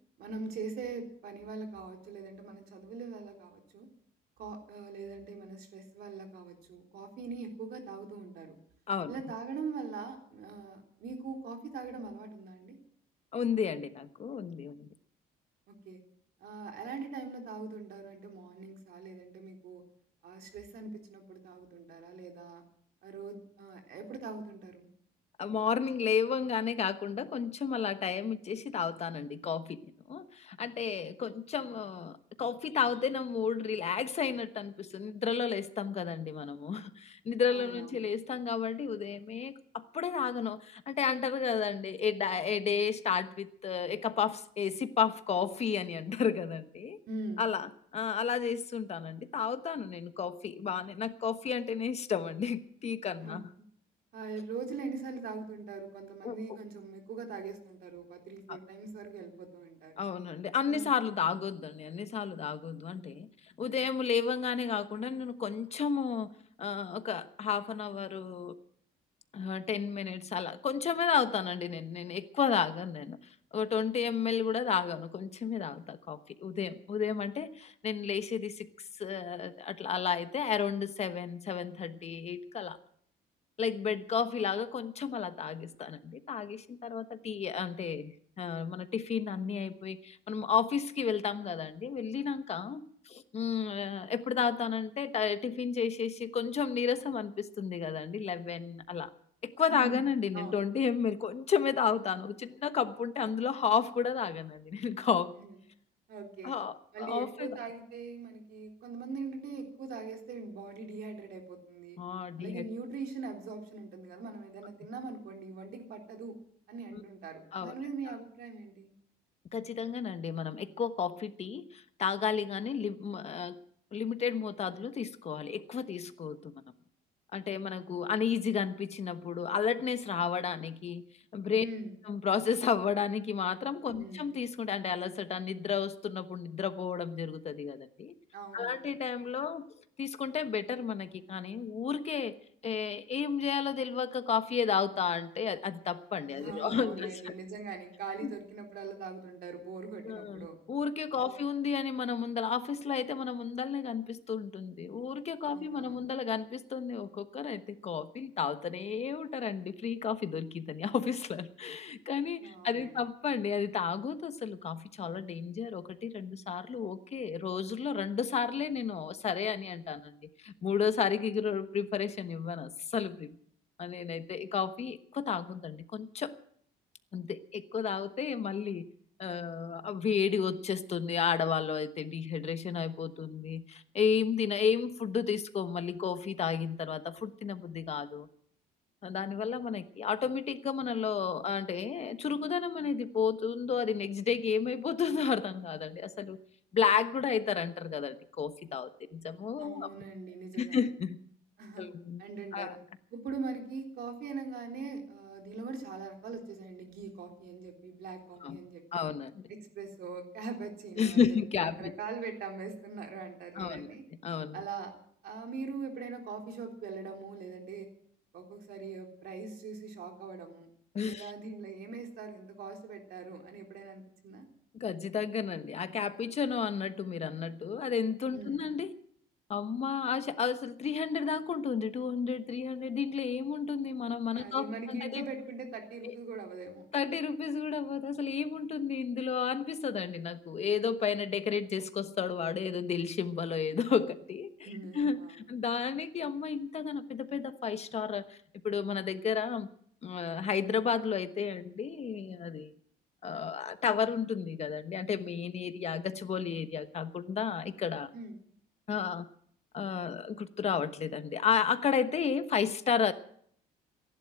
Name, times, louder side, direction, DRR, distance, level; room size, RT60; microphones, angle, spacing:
voice 1, 0.2-3.9 4.4-8.5 9.1-12.8 15.7-16.0 16.4-19.8 20.2-22.6 23.0-24.9 37.5-38.1 47.1-47.5 53.2-53.4 54.1-60.0 60.7-60.9 99.7-100.0 100.3-100.7 105.4-105.5 106.1-106.5 106.9-112.0 112.4-116.3 116.7-118.9 131.6-131.9 133.9-134.3 138.3-138.9 146.3-150.5 151.2-151.4 155.4-156.1 162.4-162.9 199.6-200.8 201.6-201.9 202.2-202.8 203.1-209.1 209.8-211.4 211.6-214.0 214.5-214.9 215.2-217.9 218.3-220.7 221.1-224.5 228.3-228.6 234.4-236.8 244.7-245.4 258.1-258.4, right 4 dB, 65° right, 3 dB, 3.5 m, -42 dB
voice 2, 13.3-14.9 25.4-29.8 30.1-47.0 47.4-53.5 56.2-56.4 58.5-58.6 60.0-63.3 63.6-66.3 66.6-68.5 69.3-73.2 73.5-82.8 83.6-99.1 99.4-105.3 106.4-107.5 112.0-112.6 116.9-117.0 117.5-117.7 119.5-123.6 123.9-126.5 127.3-131.0 131.3-131.6 132.1-138.1 138.5-139.6 140.0-142.3 142.6-147.3 148.2-148.3 150.0-170.2 170.4-173.3 173.8-176.3 177.1-178.8 179.2-188.3 189.0-196.4 196.7-199.9 200.6-201.2 201.8-202.2 202.5-202.8 208.4-208.6 208.9-209.5 211.0-211.9 213.5-213.9 214.2-214.6 220.9-221.3 224.8-228.9 229.5-235.2 236.0-236.1 236.9-244.7 244.9-248.4 248.6-249.7 250.0-252.7 253.2-258.1 258.9-259.3 259.7-263.1, left 7 dB, 40° left, 10 dB, 1.2 m, -32 dB
15.5 x 11.5 x 7.7 m, 0.64 s
cardioid pair, 110°, 17 cm